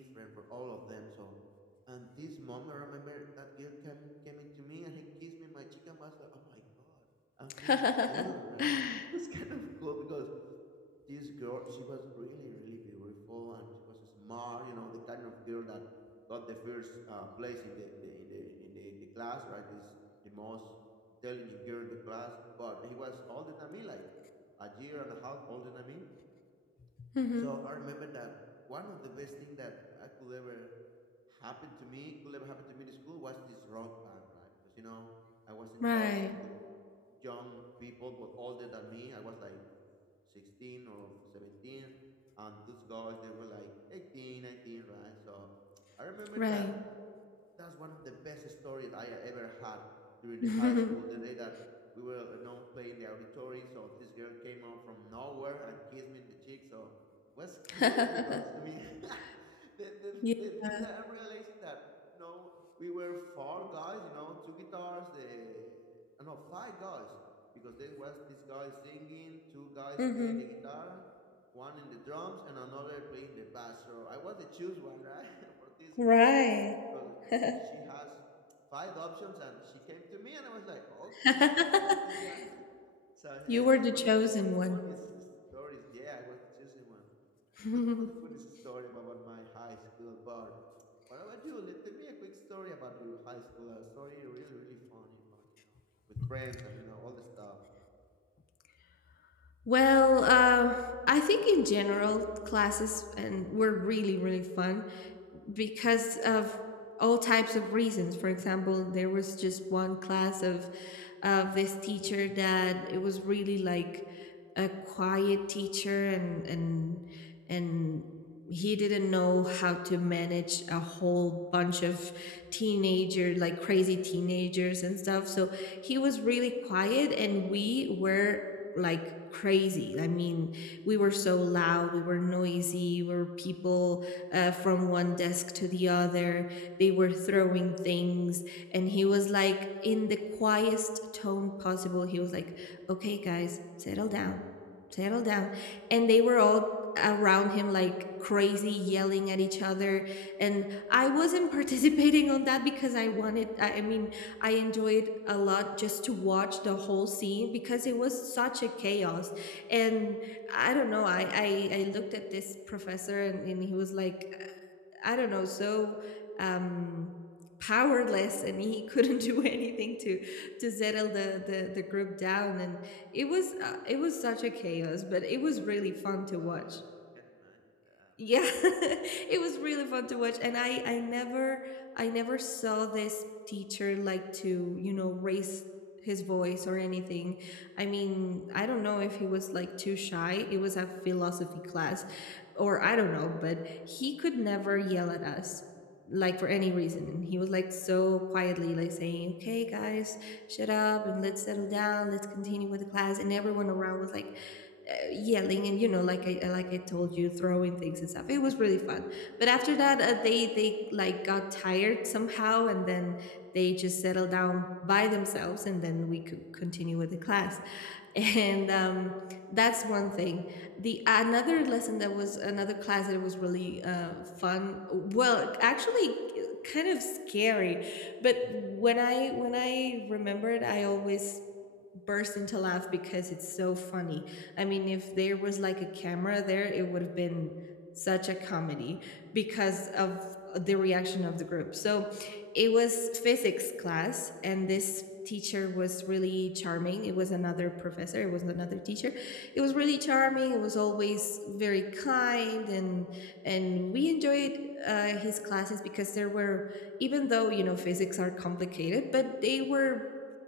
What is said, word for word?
different for all of them. So, and this mom, I remember that girl came came into me and he kissed me. My chicken was like, oh my god, I'm feeling cool. Right? It's kind of cool because this girl, she was really, really beautiful and she was smart. You know, the kind of girl that got the first uh, place in the, the in the in the, the class, right? This the most intelligent girl in the class, but he was older than me, like a year and a half older than me. So I remember that one of the best things that I could ever happen to me, could ever happen to me in school was this rock band, right? Because you know, I was in class Right. with young people but older than me. I was like sixteen or seventeen, and those guys they were like eighteen, nineteen, right? So I remember Right. that that's one of the best stories I ever had during the high school. The day that we were, you know, playing the auditory, so this girl came out from nowhere and kissed me in the cheek. So it was cool because to me, the, the, the thing Yeah. that I realized that, you know, we were four guys, you know, two guitars, the uh, no five guys, because there was this guy singing, two guys playing the Mm-hmm. guitar, one in the drums, and another playing the bass. So I was the choose one, right, for this girl Right. because she has five options, and she came to me, and I was like, okay, I will take this one. So You this were is the one of the chosen one. funniest stories. Yeah, I was the chosen one. This is one of the funniest story about my high school. But what about you? Let tell me a quick story about your high school. A story really, really funny, fun, you know, with friends and you know all the stuff. Well, uh, I think in general, classes and were really, really fun because of all types of reasons. For example, there was just one class of of this teacher that it was really like a quiet teacher, and and and he didn't know how to manage a whole bunch of teenager, like crazy teenagers and stuff. So he was really quiet, and we were like crazy. I mean, we were so loud, we were noisy, we were people uh, from one desk to the other. They were throwing things, and he was like, in the quietest tone possible, he was like, okay, guys, settle down, settle down. And they were all around him like crazy, yelling at each other. And I wasn't participating on that because I wanted, I I mean, I enjoyed a lot just to watch the whole scene because it was such a chaos. And I don't know, I, I, I looked at this professor, and, and he was like, uh, I don't know, so um, powerless, and he couldn't do anything to to settle the, the, the group down. And it was uh, it was such a chaos, but it was really fun to watch. Can imagine that. Yeah, it was really fun to watch. And i i never i never saw this teacher like to, you know, raise his voice or anything. I mean, I don't know if he was like too shy. It was a philosophy class, or I don't know, but he could never yell at us like for any reason. And he was like so quietly like saying, okay guys, shut up and let's settle down, let's continue with the class. And everyone around was like uh, yelling, and you know, like I like I told you, throwing things and stuff. It was really fun. But after that, uh, they they like got tired somehow, and then they just settled down by themselves, and then we could continue with the class. And um, that's one thing. The another lesson that was another class that was really uh, fun. Well, actually, kind of scary. But when I when I remembered, I always burst into laugh because it's so funny. I mean, if there was like a camera there, it would have been such a comedy because of the reaction of the group. So it was physics class, and this teacher was really charming. It was another professor, it was another teacher. It was really charming. It was always very kind, and and we enjoyed uh, his classes because there were, even though, you know, physics are complicated, but they were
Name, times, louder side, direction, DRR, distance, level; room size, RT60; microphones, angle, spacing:
voice 1, 0.0-1.3 1.9-7.0 7.4-7.8 8.1-8.7 9.1-10.3 11.1-15.8 16.3-19.9 20.2-20.7 21.2-24.0 24.6-26.0 27.4-28.3 28.7-30.7 31.3-34.5 34.8-35.1 35.5-36.5 37.2-39.6 40.6-41.9 42.4-45.5 46.0-46.7 47.6-49.8 50.2-51.6 51.9-56.9 57.4-61.8 62.1-62.5 62.8-65.9 66.2-67.2 67.5-71.0 71.5-76.4 76.9-78.2 78.7-82.6 83.2-84.4 84.7-85.2 85.5-87.1 87.6-90.5 91.1-95.4 96.3-97.6 175.5-175.7 176.0-176.8 177.1-178.2, right 1 dB, 25° right, 5 dB, 0.8 m, -47 dB
voice 2, 7.6-8.3 8.6-9.1 27.1-27.5 35.8-36.4 46.4-46.7 50.4-51.0 57.8-58.4 60.2-60.3 60.6-60.9 70.0-70.4 76.0-76.7 77.3-77.6 81.2-82.4 83.5-84.8 87.6-88.1 96.2-96.3 99.7-105.1 105.5-106.6 107.0-113.9 114.1-114.3 114.6-118.0 118.5-128.4 128.7-129.0 129.3-139.6 139.8-140.9 141.1-143.5 143.9-144.4 144.9-146.7 147.0-147.9 148.2-164.1 164.4-164.5 165.0-167.1 167.6-176.8 178.2-183.1 183.5-185.6 186.1-191.5 191.7-195.5 196.1-219.1 219.5-231.3 232.1-233.3 233.6-237.5 238.1-240.2 240.5-244.9 245.3-260.0, left 4 dB, 50° left, 11 dB, 0.4 m, -30 dB
10.0 x 8.3 x 5.3 m, 2.3 s
head